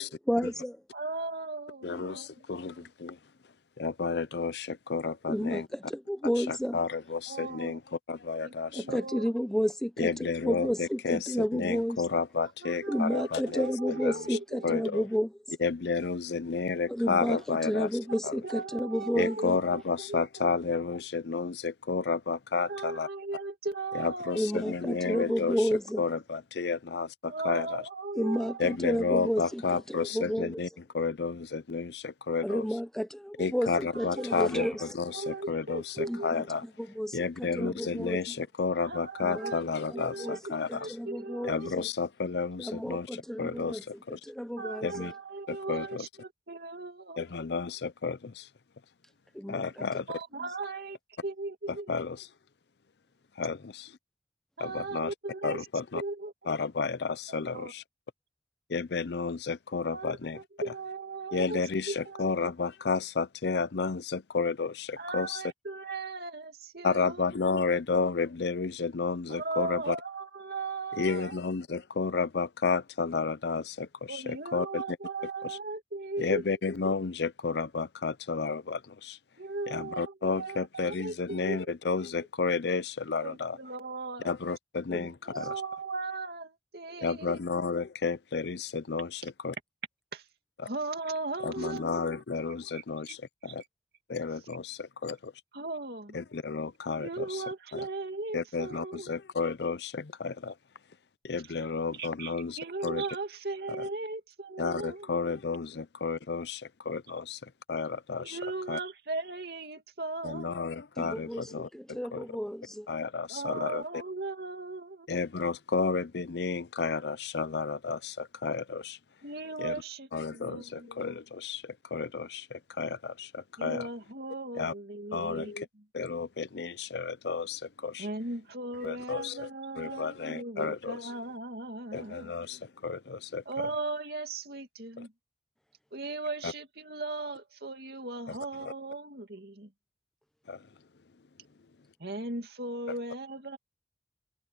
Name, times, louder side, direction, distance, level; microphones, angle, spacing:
voice 1, 0.3-0.8 5.3-6.8 8.7-12.0 12.9-15.3 16.9-19.6 24.3-26.0 28.1-29.6 29.9-30.6 32.4-34.7 36.1-36.2 37.0-38.2 39.2-39.5 39.9-40.4 40.7-41.8 42.6-43.8 44.1-45.1 49.3-49.9 84.9-85.1 111.0-111.5 111.7-112.9, equal, 5° left, 0.8 m, -31 dB
voice 2, 0.9-2.3 2.6-2.9 7.3-7.8 8.4-9.3 12.6-14.9 17.2-17.4 17.8-20.5 22.5-25.6 27.3-29.0 33.9-34.7 35.1-36.4 38.8-41.7 44.6-47.3 50.1-51.0 51.2-52.0 54.6-55.7 55.9-56.3 57.3-57.7 59.9-61.6 61.9-62.5 65.0-67.2 67.5-67.8 69.3-71.4 74.1-76.4 79.4-81.8 83.2-84.3 85.2-87.4 90.1-90.2 90.6-92.2 92.5-93.1 93.5-93.6 95.5-96.2 97.0-99.1 102.0-105.1 108.2-110.6 113.3-115.1 119.2-120.9 123.6-125.5 128.0-132.5 133.5-135.1 135.9-139.7 142.0-143.6, right 3 dB, 60° right, 2.6 m, -38 dB
voice 3, 1.8-3.2 3.8-5.7 6.4-7.8 8.1-9.0 10.0-15.1 15.6-17.9 18.2-18.4 19.1-23.1 23.9-27.8 28.6-32.7 33.4-36.6 37.1-40.9 41.4-44.2 44.8-45.1 45.5-46.1 47.2-48.5 49.5-50.1 51.9-52.3 53.4-54.0 54.6-55.1 55.4-56.0 56.5-57.8 58.7-60.4 61.3-65.4 66.8-70.0 71.0-74.8 76.2-79.2 79.7-83.6 84.2-85.5 87.0-89.6 90.6-90.7 91.4-93.6 94.1-95.3 96.1-97.4 97.7-97.8 98.3-100.5 101.2-103.0 104.6-108.4 108.7-108.8 110.2-112.3 112.9-113.8 115.1-119.0 119.6-119.8 120.1-123.9 124.5-124.7 125.1-125.7 125.9-128.1 128.8-129.5 129.8-131.1 131.9-133.4 135.0-135.1 136.4-136.5 138.3-138.4 138.6-138.7 140.5-140.7, left 4 dB, 65° left, 0.6 m, -32 dB
head